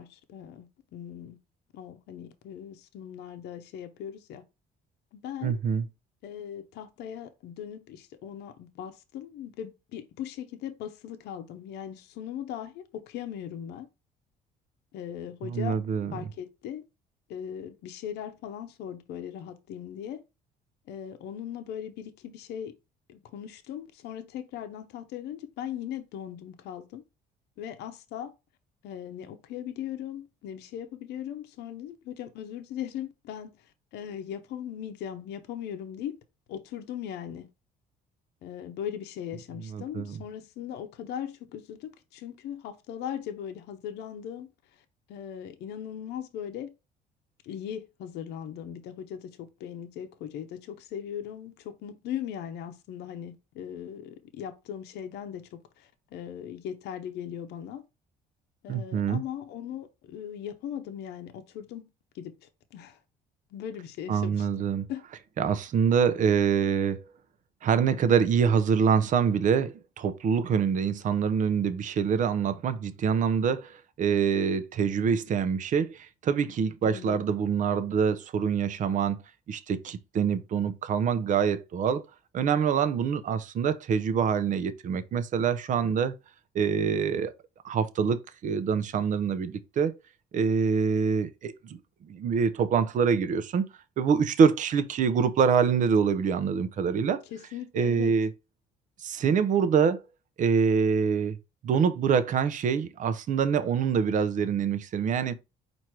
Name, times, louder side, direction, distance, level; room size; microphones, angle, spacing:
voice 1, 0.0-1.4 1.7-4.4 5.1-5.6 6.2-13.9 14.9-15.8 16.1-16.8 17.3-20.2 20.9-22.8 23.1-27.0 27.6-28.3 28.8-36.2 36.5-37.5 38.4-44.8 45.1-46.7 47.4-57.8 58.6-61.9 62.1-63.0 63.5-64.5 64.9-65.0 76.8-77.2 97.3-98.2, left 9 dB, 80° left, 0.7 m, -39 dB
voice 2, 5.4-5.9 15.4-16.2 39.7-40.2 58.7-59.2 64.1-64.9 65.4-67.1 67.6-79.2 79.5-82.0 82.3-86.1 86.5-87.3 87.6-89.9 90.3-93.7 94.0-97.2 97.7-98.3 99.0-100.0 100.4-101.4 101.6-105.3, right 6 dB, 50° right, 0.6 m, -25 dB
4.6 x 2.6 x 4.4 m
cardioid pair, 110°, 17 cm